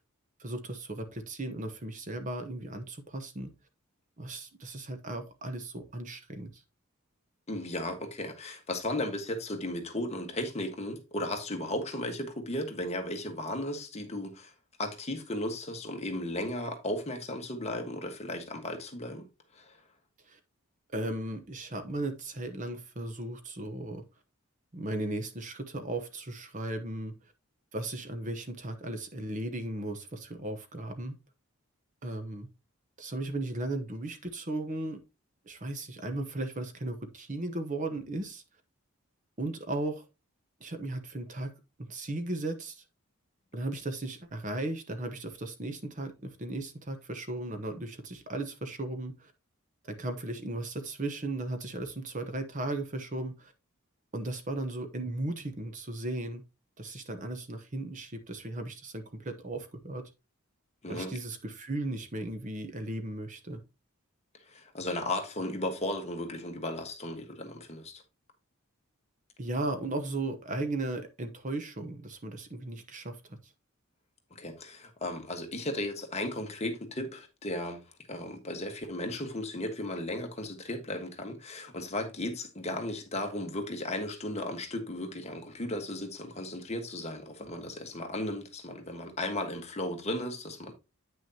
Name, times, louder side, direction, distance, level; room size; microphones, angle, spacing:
voice 1, 0.4-3.5 4.2-6.6 20.3-20.4 20.9-24.0 24.7-27.1 27.7-31.1 32.0-32.5 33.0-35.0 35.4-38.4 39.4-40.1 40.6-41.5 41.8-42.8 43.5-49.3 49.9-53.5 54.1-56.4 56.8-60.0 60.9-63.6 69.4-73.4, right 2 dB, 35° right, 0.9 m, -36 dB
voice 2, 7.5-14.5 14.8-19.3 19.5-19.8 60.8-61.2 64.5-68.0 74.3-77.8 78.1-90.7, left 1 dB, 30° left, 1.4 m, -35 dB
8.9 x 6.2 x 2.8 m
head